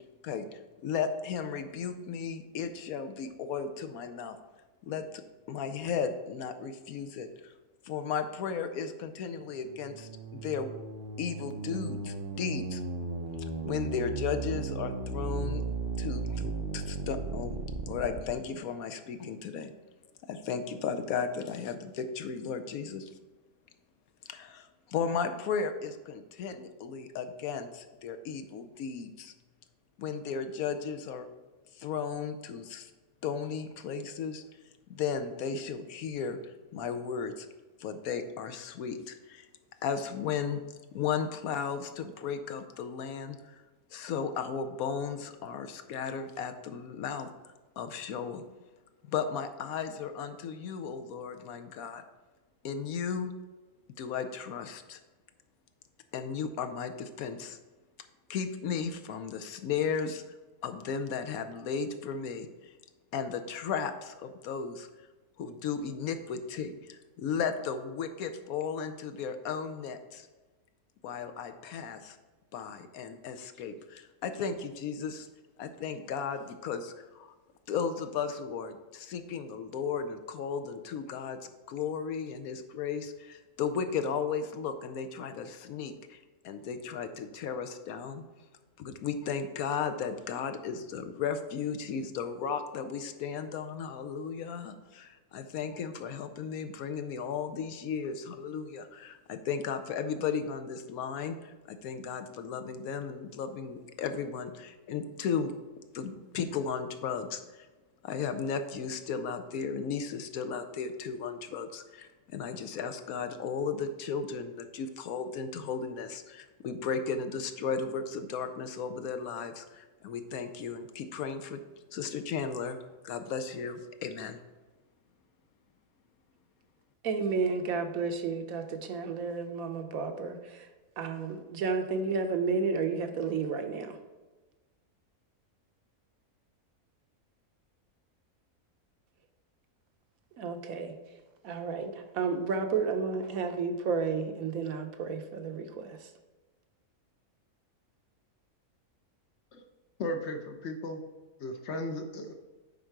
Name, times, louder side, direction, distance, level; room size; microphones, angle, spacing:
voice 1, 0.2-4.4 4.8-5.0 5.5-7.5 7.8-10.7 11.2-12.8 13.6-15.6 16.0-17.6 17.9-19.7 20.2-23.1 24.3-29.3 30.0-31.3 31.7-32.9 33.2-34.4 34.9-36.4 36.7-37.5 37.8-39.5 39.8-40.6 40.9-43.6 43.9-47.3 47.8-48.4 49.0-52.0 52.6-53.3 54.0-55.0 56.1-57.6 58.3-60.2 60.6-62.7 63.1-64.9 65.4-70.3 71.0-72.2 72.5-75.3 75.6-77.3 77.7-81.4 81.7-86.2 86.4-88.2 88.8-105.5 105.9-107.7 108.0-121.6 121.9-122.8 123.0-124.4, left 6 dB, 80° left, 1.1 m, -35 dB
sound 1, 9.5-18.3, right 3 dB, 55° right, 0.6 m, -35 dB
voice 2, 127.0-130.4 131.0-133.9 140.4-140.9 141.4-141.9 142.1-146.0, right 5 dB, 75° right, 1.2 m, -31 dB
voice 3, 150.0-151.0 151.4-152.3, left 1 dB, 55° left, 0.9 m, -35 dB
9.0 x 3.8 x 4.5 m
omnidirectional pair, 1.5 m